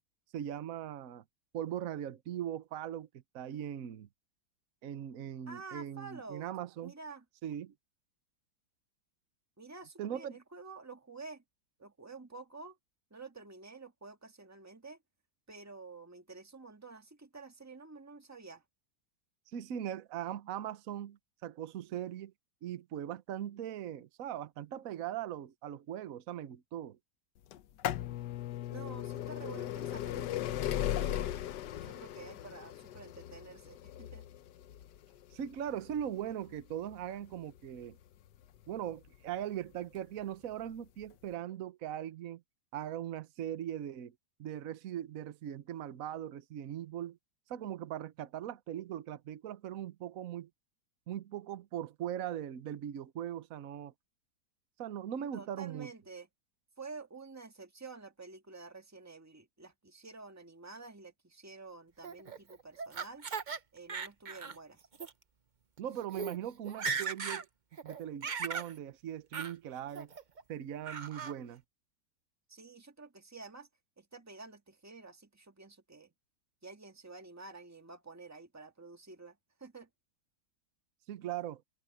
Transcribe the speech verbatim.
se llama Polvo Radioactivo, Fallout, que está ahí en, en, en, Ah, en, en Fallout. Amazon. Mira, Sí. mira, Se súper nota bien. El juego lo jugué, lo jugué un poco, no lo terminé, lo jugué ocasionalmente, pero me interesó un montón. Así que está la serie, no, me- no me sabía. Sí, sí, Net- Am- Amazon sacó su serie y fue bastante, o sea, bastante apegada a los, a los juegos, o sea, me gustó. No, sí está re bueno. Esa serie yo creo que es para súper entretenerse. Sí, claro, eso es lo bueno, que todos hagan como que, bueno, que haya libertad creativa. No sé, ahora mismo estoy esperando que alguien haga una serie de, de, Resi- de Residente Malvado, Resident Evil, o sea, como que para rescatar las películas, que las películas fueron un poco muy, muy poco por fuera del, del videojuego, o sea, no, o sea, no, no me gustaron mucho. Totalmente. Fue una excepción la película de Resident Evil. Las que hicieron animadas y las que hicieron también tipo personal, eh, no, no estuvieron buenas. No, pero me imagino que una serie de televisión, de así de streaming que la hagan, sería muy buena. Sí, yo creo que sí. Además, está pegando este género, así que yo pienso que, que alguien se va a animar, alguien va a poner ahí para producirla. Sí, claro.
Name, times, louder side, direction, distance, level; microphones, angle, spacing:
voice 1, 0.3-1.2 1.5-4.1 4.8-6.9 7.4-7.7 10.0-10.4 19.5-22.3 22.6-27.0 35.3-38.0 38.7-42.4 42.7-47.2 47.5-50.5 51.1-53.9 54.8-55.9 65.8-67.5 67.8-70.1 70.5-71.6 81.1-81.6, right 10 dB, 55° right, 1.2 m, -40 dB
voice 2, 5.5-6.5 6.8-7.2 9.6-11.4 11.8-12.8 13.1-15.0 15.5-18.6 28.7-31.3 31.7-34.2 55.3-56.3 56.8-63.3 63.7-64.8 72.5-73.7 74.0-76.1 76.6-79.9, right 4 dB, 10° right, 1.6 m, -50 dB
sound 1, 27.5-39.2 40.0-40.1 41.0-41.1 41.3-41.4, left 12 dB, 80° left, 1.4 m, -38 dB
Laughter, 62.0-63.6 63.9-64.6 64.9-65.1 65.8-65.9 66.1-66.4 66.7-67.4 67.8-68.7 69.3-69.5 69.9-70.4 70.9-71.3, right 5 dB, 35° right, 0.8 m, -38 dB
omnidirectional pair, 1.9 m